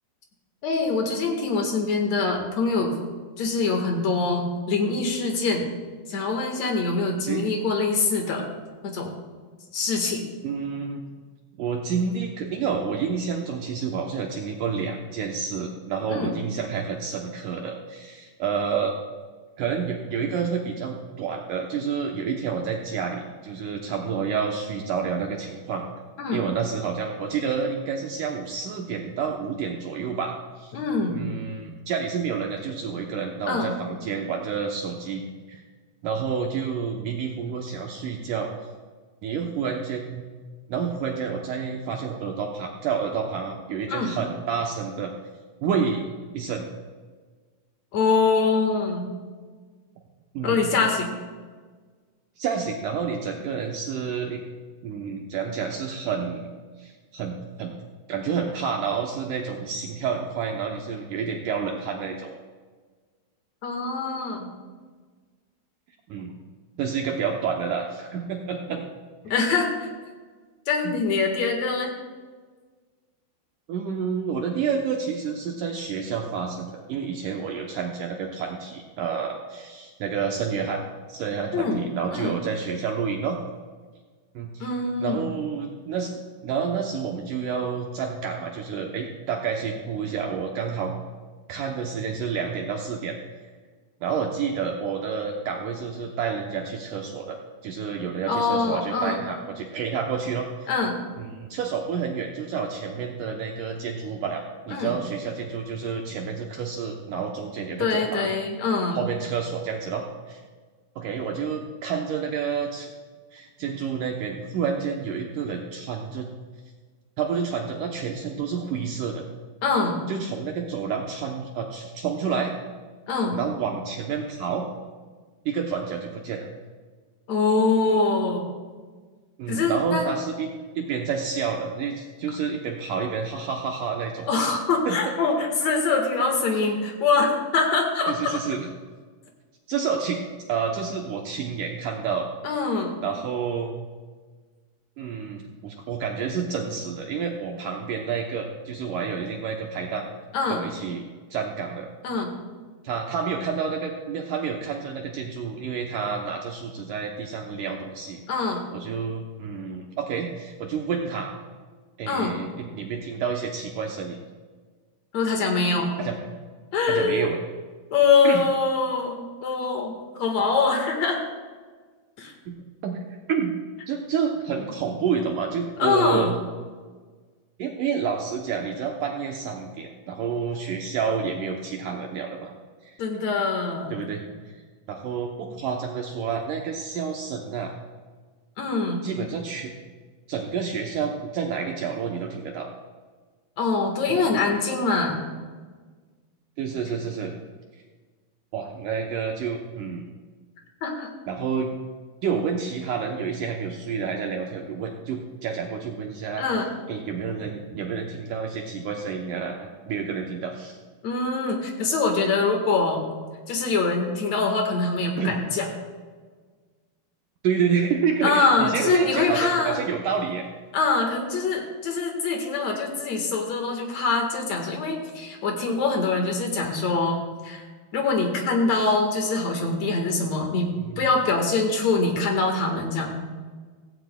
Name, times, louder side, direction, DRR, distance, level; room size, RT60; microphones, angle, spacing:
voice 1, 0.6-3.0 3.4-5.6 6.1-8.5 8.8-9.1 9.7-10.3 16.1-16.3 26.2-26.4 30.7-31.2 33.5-33.8 43.9-44.1 47.9-49.1 50.4-51.2 63.6-64.5 69.2-69.9 70.7-71.9 81.5-81.8 82.1-82.3 84.6-85.3 98.3-99.2 100.7-101.0 104.7-104.9 107.8-109.0 119.6-120.0 123.1-123.4 127.3-128.5 129.5-130.1 134.3-138.4 142.4-143.0 150.3-150.6 152.0-152.3 158.3-158.6 162.1-162.4 165.1-165.9 166.7-167.4 167.9-171.2 172.2-172.3 175.8-176.3 183.0-183.9 188.6-189.0 193.6-195.2 200.8-201.1 206.4-206.7 211.0-213.0 213.5-215.7 218.2-219.8 220.7-227.6 227.9-233.2, left 4 dB, 55° left, 2 dB, 2.2 m, -24 dB
voice 2, 10.4-11.0 11.6-19.0 19.6-25.9 26.3-30.7 31.1-35.2 35.5-35.6 36.0-38.5 39.2-40.3 40.7-45.1 45.6-46.1 46.3-46.7 50.3-50.6 52.4-54.4 54.8-56.5 56.8-57.7 58.1-62.4 66.1-66.3 66.8-68.9 70.8-71.0 73.7-80.8 81.1-83.4 84.4-84.7 85.0-91.0 91.5-93.2 94.0-97.4 97.6-100.7 101.2-108.3 108.9-110.4 111.0-112.9 113.3-116.3 117.2-119.3 120.1-122.5 123.3-124.7 125.5-126.5 129.4-130.5 130.8-134.3 134.9-135.0 136.5-136.7 138.1-138.7 139.7-140.2 140.5-142.3 143.0-143.8 145.0-150.1 150.5-151.0 151.3-151.9 152.8-158.2 158.7-161.3 162.0-164.2 166.0-166.2 166.9-167.4 168.2-168.4 172.5-172.6 172.8-173.0 173.3-173.6 173.9-176.3 177.6-182.5 182.8-183.0 183.9-184.6 184.9-187.7 189.0-189.7 190.3-192.7 194.1-194.2 196.6-197.3 198.5-200.0 201.3-201.8 202.2-206.4 206.9-210.8 215.2-215.4 217.4-220.4 230.9-231.1, right 6 dB, 80° right, 1 dB, 1.9 m, -29 dB
17.0 x 15.5 x 2.2 m, 1.5 s
omnidirectional pair, 4.6 m